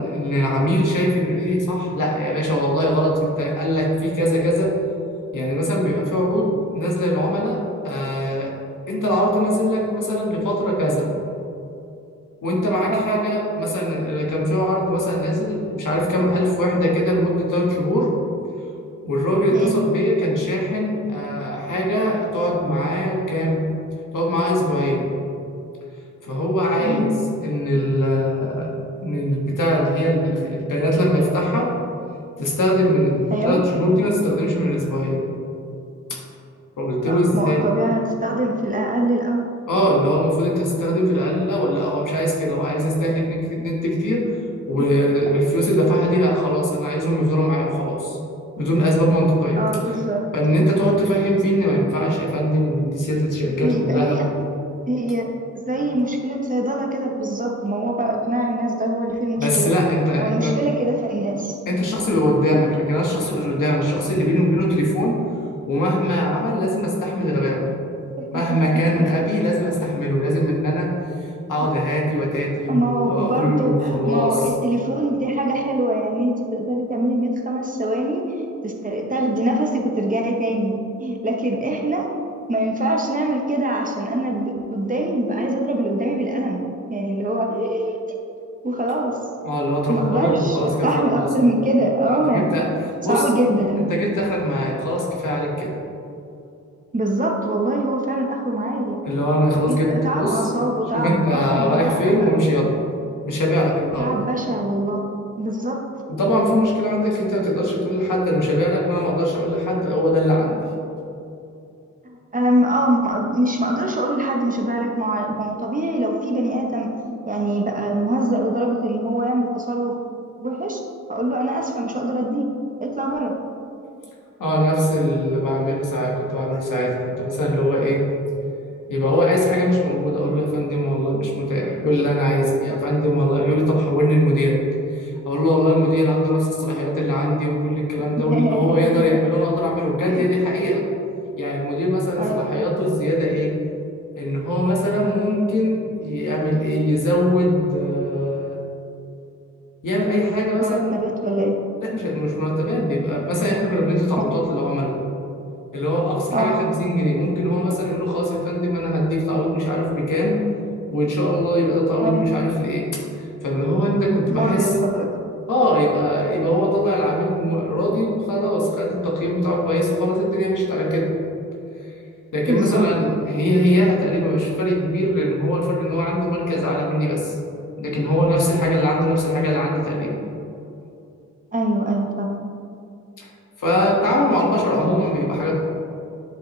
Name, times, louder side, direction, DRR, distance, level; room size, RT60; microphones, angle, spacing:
voice 1, 0.0-4.7 5.3-7.6 7.8-8.5 8.9-11.1 12.4-18.1 19.0-23.6 24.1-25.1 26.2-27.1 27.4-28.7 29.0-31.7 32.4-35.2 36.1-36.2 36.8-37.7 39.7-44.2 44.7-48.2 48.6-49.6 50.3-54.2 59.4-60.5 61.7-65.2 65.7-67.7 68.3-70.9 71.5-74.4 89.4-91.5 92.1-92.7 93.0-93.2 93.9-95.7 99.0-100.4 100.9-102.7 103.3-104.1 106.1-110.6 124.4-128.0 128.9-134.6 134.9-140.8 141.4-143.5 144.2-148.6 149.8-150.9 151.8-154.9 155.7-160.4 160.9-162.9 163.4-164.7 165.5-171.0 172.3-177.3 177.8-180.2 183.2-183.3 183.6-185.5, equal, 85° left, -2 dB, 1.4 m, -21 dB
voice 2, 12.9-13.3 19.5-19.7 26.8-27.1 33.3-33.6 37.1-39.4 49.6-50.3 53.6-54.3 54.9-55.2 55.5-59.7 60.2-61.5 68.2-68.8 72.7-82.1 82.5-88.0 88.6-89.2 89.9-92.5 93.1-93.9 96.9-99.0 99.7-102.3 104.0-105.0 105.4-105.8 112.0-119.9 120.4-120.8 121.1-122.5 122.8-123.3 138.2-138.9 140.1-140.2 142.2-142.6 150.6-151.6 154.2-154.3 156.3-156.7 162.0-162.2 164.3-165.2 172.5-172.9 181.5-182.4, right 1 dB, 25° right, 1 dB, 0.9 m, -23 dB
9.9 x 5.0 x 3.2 m, 2.6 s
wide cardioid pair, 85°, 31 cm